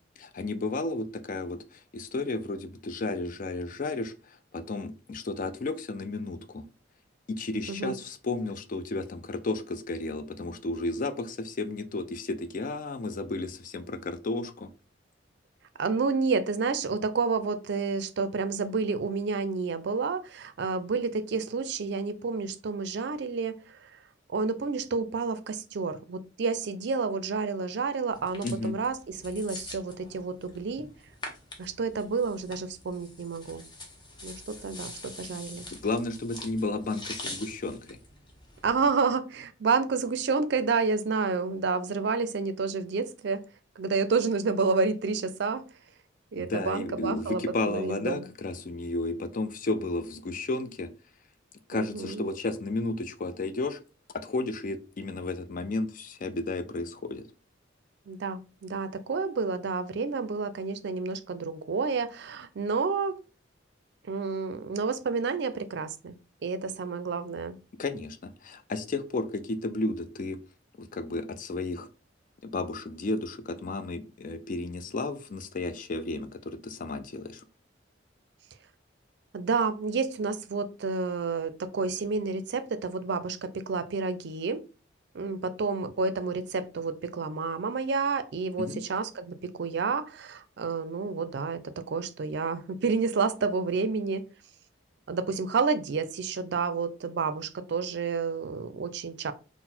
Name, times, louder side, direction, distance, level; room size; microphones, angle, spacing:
voice 1, 0.2-6.7 7.3-14.7 28.4-28.8 35.8-38.0 46.4-50.9 51.7-53.8 54.1-57.3 67.8-70.4 70.8-71.9 72.4-77.4 88.6-88.8, left 2 dB, 45° left, 0.4 m, -33 dB
voice 2, 15.8-23.9 24.3-29.0 29.2-30.9 31.6-33.6 34.2-35.7 38.6-43.4 43.8-45.6 46.3-47.4 47.7-48.2 51.8-52.3 58.1-63.2 64.1-66.2 66.4-67.6 79.3-84.6 85.1-94.2 95.1-99.3, right 4 dB, 60° right, 0.4 m, -30 dB
sound 1, 28.1-38.9, left 2 dB, 25° left, 0.8 m, -45 dB
3.9 x 2.1 x 4.2 m
head